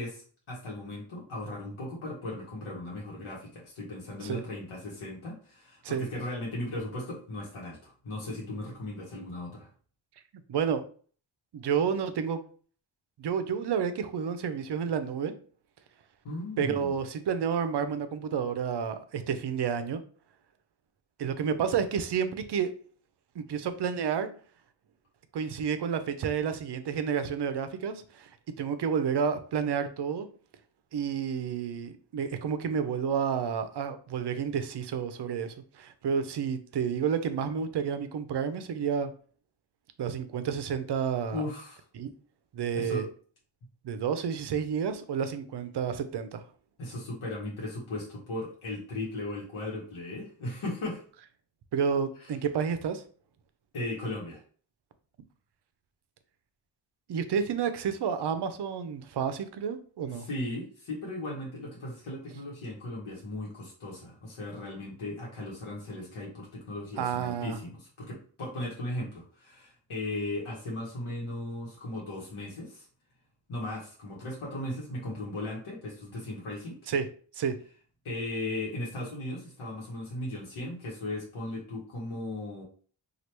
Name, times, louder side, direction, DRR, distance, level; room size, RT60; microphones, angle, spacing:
voice 1, 0.0-9.7 16.2-16.9 41.3-41.8 42.7-43.1 46.8-51.0 52.2-52.3 53.7-54.4 60.1-72.9 73.5-76.8 78.0-82.6, left 1 dB, 90° left, -4 dB, 1.0 m, -37 dB
voice 2, 10.5-10.8 11.5-12.4 13.2-15.3 16.6-20.0 21.2-22.7 23.4-24.3 25.3-28.3 28.6-30.3 30.9-39.1 40.0-41.4 41.9-42.1 42.5-43.1 43.8-46.4 51.7-53.0 57.1-60.3 67.0-67.6 76.9-77.1 77.3-77.6, right 7 dB, 60° right, 11 dB, 0.5 m, -30 dB
3.2 x 2.4 x 2.9 m, 0.43 s
wide cardioid pair, 90°, 47 cm